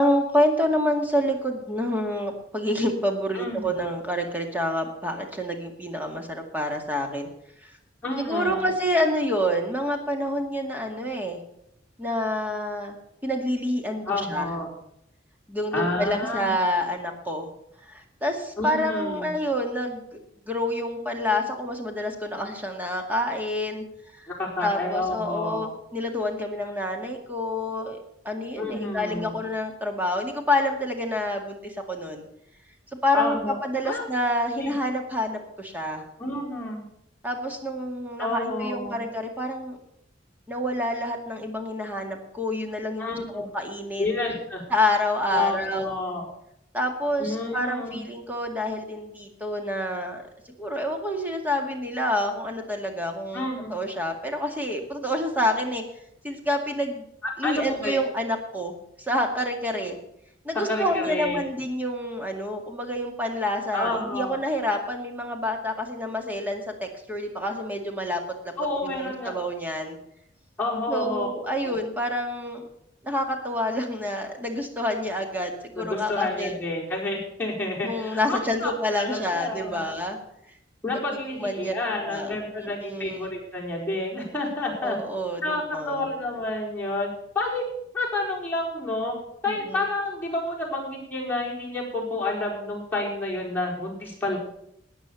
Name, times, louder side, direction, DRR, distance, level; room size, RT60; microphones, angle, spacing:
voice 1, 0.0-7.3 7.6-7.7 8.2-11.4 12.0-13.0 13.2-14.5 15.5-17.5 17.8-20.2 20.5-23.8 24.1-24.2 24.6-28.0 28.2-32.2 33.0-36.0 37.2-39.8 40.5-44.2 44.7-45.9 46.7-50.2 50.6-55.8 56.2-57.1 57.4-58.8 59.1-60.0 60.4-68.5 68.8-70.0 70.9-72.6 73.0-76.6 77.8-80.2 81.4-81.7 82.0-83.2 84.8-86.1 89.5-89.8, left 1 dB, 10° right, 2 dB, 2.1 m, -28 dB
voice 2, 3.3-3.7 8.0-8.7 14.1-14.7 15.7-16.5 18.6-19.3 24.3-25.7 28.6-29.4 33.1-33.6 33.8-34.0 34.5-34.7 36.2-36.8 38.2-39.1 43.0-43.5 44.0-44.6 45.3-46.3 47.2-48.0 53.3-53.7 57.4-58.0 60.7-61.4 63.7-64.4 68.6-69.4 70.6-71.3 71.6-71.8 75.7-78.7 79.0-79.8 80.8-85.0 85.4-87.1 87.3-87.6 87.9-89.1 89.4-94.4, left 2 dB, 10° left, -5 dB, 4.4 m, -29 dB
13.5 x 9.4 x 6.9 m, 0.76 s
head